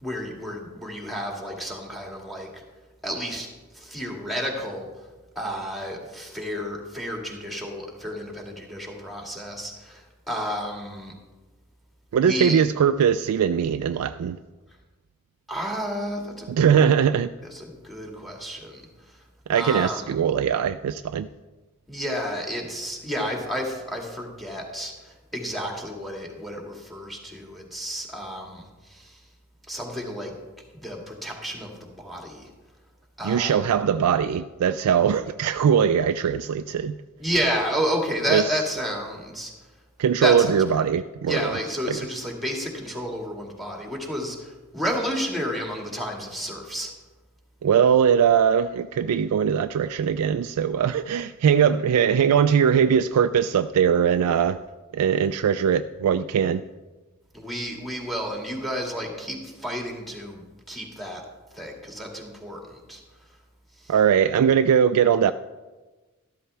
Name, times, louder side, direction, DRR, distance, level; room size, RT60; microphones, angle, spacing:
voice 1, 0.0-2.6 3.0-5.1 5.4-11.1 12.1-12.6 15.5-16.8 17.5-19.2 19.6-20.1 21.9-29.2 29.7-30.3 30.7-32.5 33.2-33.6 37.2-39.5 40.2-40.8 41.3-46.9 57.3-61.2 61.5-63.0 63.8-63.9, equal, ahead, 1 dB, 1.9 m, -31 dB
voice 2, 12.1-14.4 16.5-17.3 19.5-21.3 33.2-37.0 38.3-38.6 40.0-41.5 41.9-42.0 47.6-54.6 54.9-56.6 63.9-65.3, right 7 dB, 85° right, 9 dB, 0.3 m, -21 dB
12.5 x 12.5 x 3.3 m, 1.2 s
head